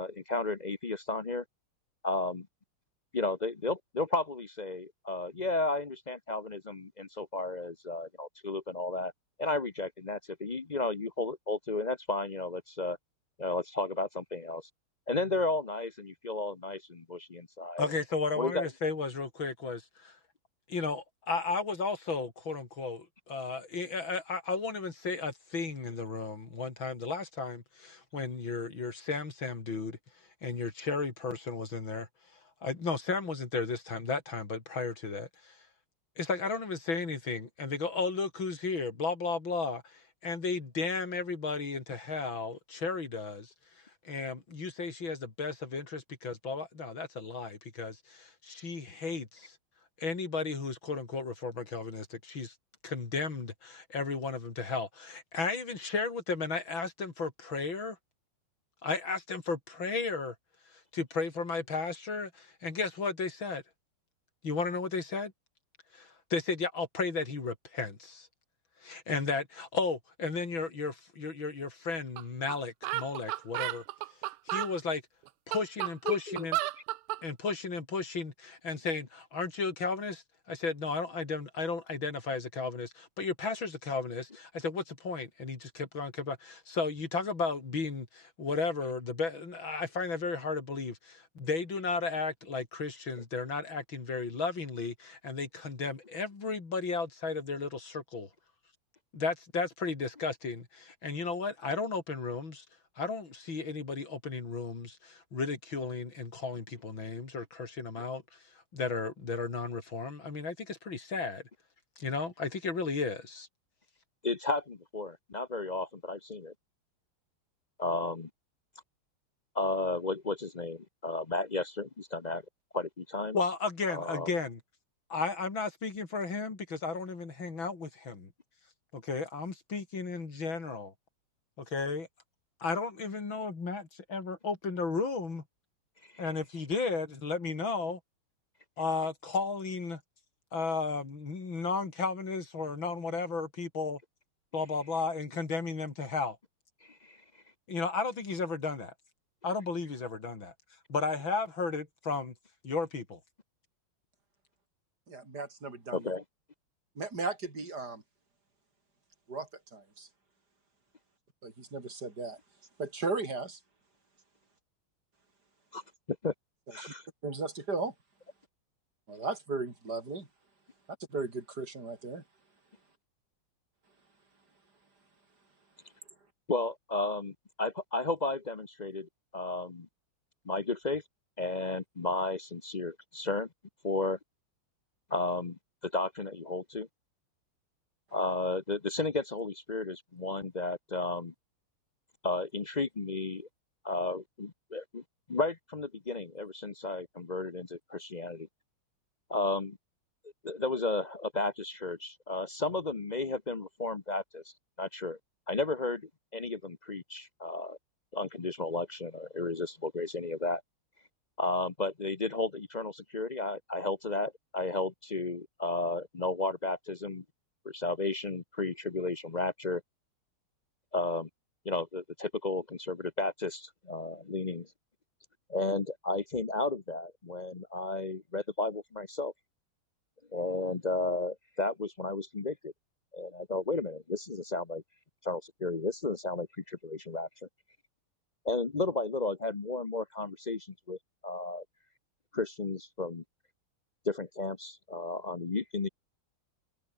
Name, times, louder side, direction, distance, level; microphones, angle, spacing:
voice 1, 0.0-1.4 2.0-2.5 3.1-9.1 9.4-13.0 13.4-14.6 15.1-17.8 18.3-18.7 76.0-76.5 93.2-93.3 114.2-116.5 117.8-118.3 119.5-122.4 122.7-123.4 123.9-124.3 136.1-136.2 146.8-147.2 155.9-156.2 165.7-165.8 166.2-166.3 166.7-167.0 176.5-179.9 180.4-181.0 181.4-183.5 183.8-184.2 185.1-186.9 188.1-191.3 192.2-193.5 193.8-195.0 195.3-198.5 199.3-199.8 200.4-204.4 204.8-205.2 205.5-207.8 208.1-210.6 211.4-217.2 217.6-219.8 220.9-221.3 221.6-224.7 225.5-229.3 230.3-232.7 233.1-234.8 235.2-237.3 238.4-241.0 241.2-241.6 242.3-243.2 244.0-245.9, left 3 dB, 40° left, 0.6 m, -33 dB
voice 2, 17.8-20.2 20.7-30.0 30.4-32.1 32.6-35.6 36.2-43.5 44.0-49.5 50.0-52.5 52.8-58.0 58.8-60.3 60.9-63.6 64.4-65.3 65.9-68.3 68.8-73.8 74.5-75.0 75.5-76.6 77.2-80.2 80.5-98.3 99.1-102.6 103.0-108.2 108.7-111.4 112.0-113.5 123.3-124.6 125.1-128.3 128.9-130.9 131.6-132.1 132.6-135.4 136.2-138.0 138.8-140.0 140.5-144.0 144.5-146.4 147.7-148.9 149.4-150.5 150.9-152.3 152.6-153.2, left 4 dB, 65° left, 4.3 m, -34 dB
sound 1, 72.2-72.3 72.5-72.6 72.8-74.7 75.3-77.2, right 17 dB, 90° right, 1.5 m, -32 dB
voice 3, 155.1-156.2 157.0-158.0 159.3-160.1 161.4-162.4 162.8-163.6 166.8-166.9 167.2-167.9 169.1-170.3 171.1-172.2, right 3 dB, 50° right, 5.8 m, -36 dB
omnidirectional pair, 2.3 m